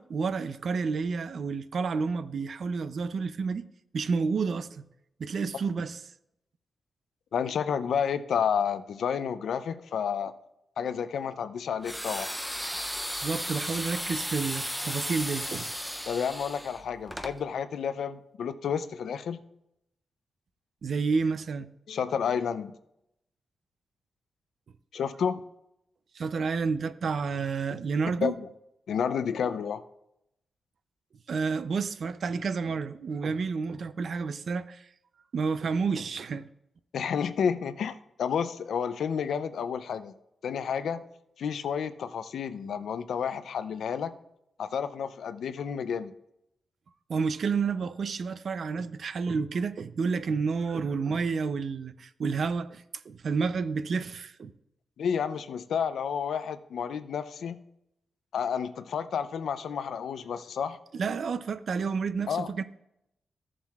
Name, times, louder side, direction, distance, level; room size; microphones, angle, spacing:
voice 1, 0.0-3.7 3.9-4.8 5.2-6.0 13.2-15.7 20.8-21.7 26.1-28.3 31.3-34.9 35.3-36.5 47.1-54.5 60.9-62.6, right 5 dB, 65° right, 0.5 m, -30 dB
voice 2, 7.3-10.3 10.8-12.3 16.1-19.4 21.9-22.8 24.9-25.4 28.2-28.5 28.9-29.8 36.9-40.1 40.4-41.0 41.4-44.1 44.6-46.1 55.0-57.6 58.3-60.8 62.3-62.5, left 7 dB, 85° left, 0.5 m, -30 dB
sound 1, 11.8-17.4, equal, ahead, 0.5 m, -35 dB
14.0 x 7.3 x 2.4 m
cardioid pair, 100°, 0 cm